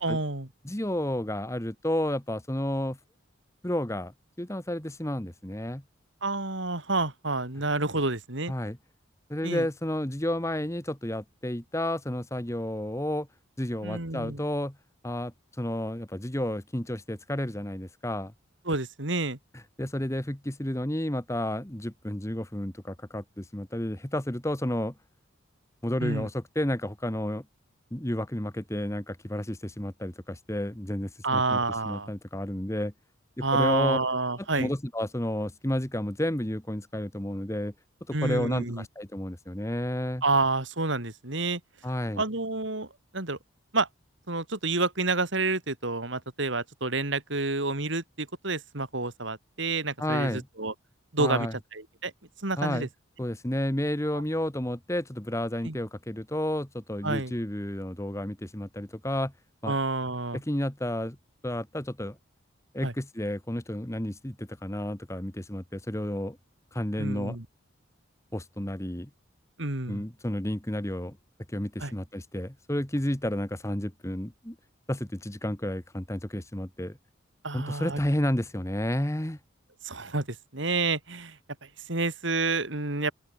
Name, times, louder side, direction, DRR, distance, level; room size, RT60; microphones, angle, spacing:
voice 1, 0.0-0.5 6.2-8.5 9.4-9.6 13.8-14.5 18.6-19.4 26.0-26.3 31.2-32.1 33.4-34.7 38.1-38.8 40.2-41.6 42.2-42.9 43.1-43.4 43.7-43.9 44.3-50.7 51.1-51.5 51.7-52.1 52.4-52.9 55.6-55.8 57.0-57.3 59.6-60.4 62.8-62.9 67.0-67.4 69.6-70.0 71.8-71.9 77.4-78.0 79.8-80.3 80.5-83.1, right 3 dB, 65° right, 3.2 m, -29 dB
voice 2, 0.6-3.0 3.6-5.8 8.5-8.8 9.3-13.3 13.6-14.8 15.0-18.3 19.8-24.9 25.8-27.4 27.9-31.6 31.8-32.9 33.4-34.0 34.5-37.7 38.1-40.2 41.8-42.2 50.0-50.5 51.2-51.5 52.6-52.9 53.2-59.3 59.6-59.8 60.3-61.2 61.4-62.2 62.7-66.4 66.7-67.4 68.3-69.1 69.9-71.2 71.5-74.5 74.9-77.0 77.5-79.4, left 1 dB, 15° left, 1.4 m, -31 dB
open air
head